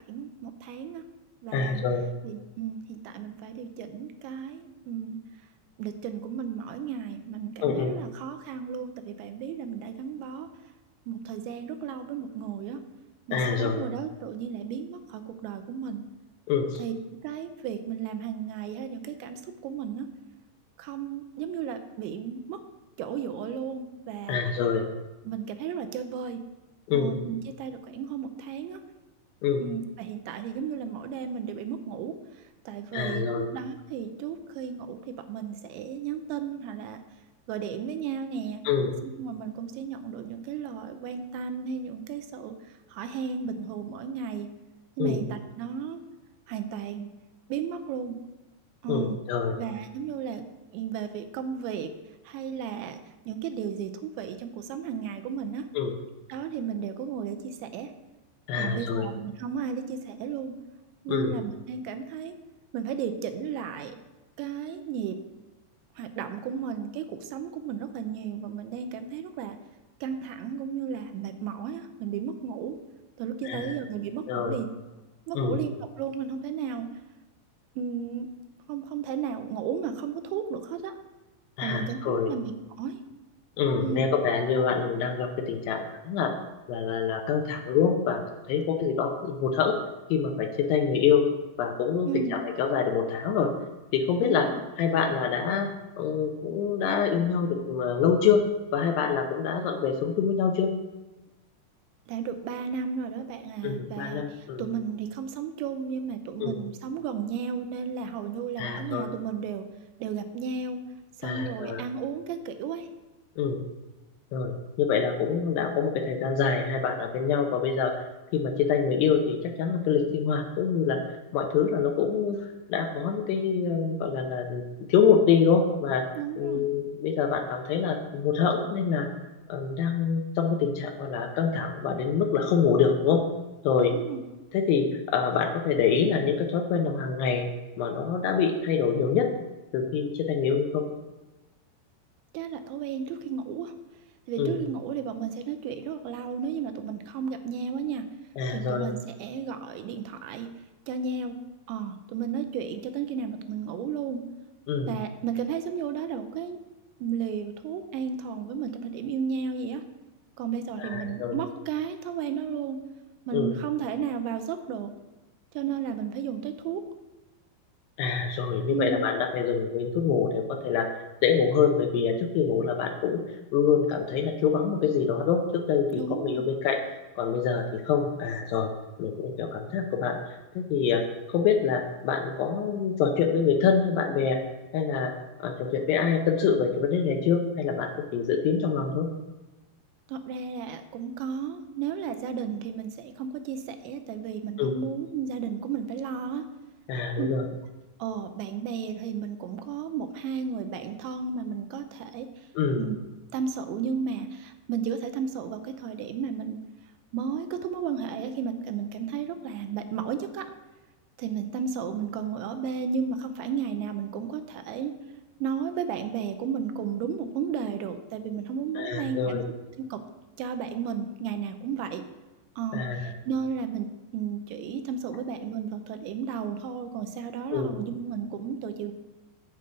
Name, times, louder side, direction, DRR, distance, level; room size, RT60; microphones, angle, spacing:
voice 1, 0.1-1.0 1.4-1.8 2.2-5.2 5.8-10.5 11.1-12.8 13.3-16.0 16.8-16.9 17.2-20.1 20.8-22.6 23.0-24.4 25.2-26.4 26.9-28.8 29.6-32.1 32.7-37.0 37.5-38.6 39.0-42.5 42.9-44.5 45.0-46.0 46.5-47.1 47.5-48.2 48.8-49.2 49.6-50.4 50.7-51.9 52.3-53.0 53.3-55.7 56.3-57.9 58.6-60.5 61.1-62.4 62.7-64.0 64.4-65.1 66.0-69.6 70.0-72.8 73.2-74.7 75.3-76.9 77.8-78.3 78.7-81.0 81.6-82.5 82.8-83.0 83.8-84.1 92.0-92.4 94.2-94.6 102.1-109.7 110.0-110.8 111.2-112.9 126.2-126.7 133.8-134.2 142.3-143.7 144.3-148.0 148.5-150.5 150.9-151.4 151.7-154.2 154.9-156.6 157.0-159.8 160.4-162.8 163.3-164.9 165.5-166.8 168.7-169.1 175.9-176.4 190.1-196.5 197.2-197.3 198.0-202.3 202.8-203.0 203.3-206.6 207.1-210.4 211.2-214.9 215.4-219.4 219.8-220.0 220.4-222.0 222.6-223.9 224.1-228.9, right 7 dB, 85° right, 7 dB, 3.0 m, -33 dB
voice 2, 1.5-2.1 7.6-7.9 13.3-13.8 16.5-16.8 24.3-24.9 26.9-27.2 29.4-29.6 32.9-33.5 38.7-38.9 45.0-45.2 48.9-49.6 55.7-55.9 58.5-59.1 61.1-61.4 73.4-73.8 74.3-74.6 75.3-75.6 81.6-82.3 83.6-86.3 86.7-88.2 88.5-89.8 90.1-91.3 91.6-93.5 93.9-94.5 94.8-95.7 96.0-98.4 98.7-100.7 103.6-104.7 106.4-106.6 108.6-109.1 111.2-111.8 113.4-113.6 114.3-117.9 118.3-121.0 121.3-122.4 122.7-124.6 124.9-126.1 126.4-129.1 129.5-133.2 133.6-133.9 134.5-137.5 137.8-139.3 139.7-140.9 144.4-144.6 148.4-148.9 154.7-154.9 160.8-161.4 163.3-163.5 168.0-170.9 171.2-173.2 173.5-175.4 175.7-176.8 177.2-178.7 179.0-180.2 180.6-181.0 181.3-184.4 184.7-185.1 185.4-189.1 194.6-194.8 196.9-197.5 202.6-202.8 218.8-219.4 222.7-223.1 227.5-227.7, left 6 dB, 75° left, 4 dB, 2.7 m, -25 dB
8.1 x 5.3 x 7.7 m, 1.1 s
omnidirectional pair, 5.1 m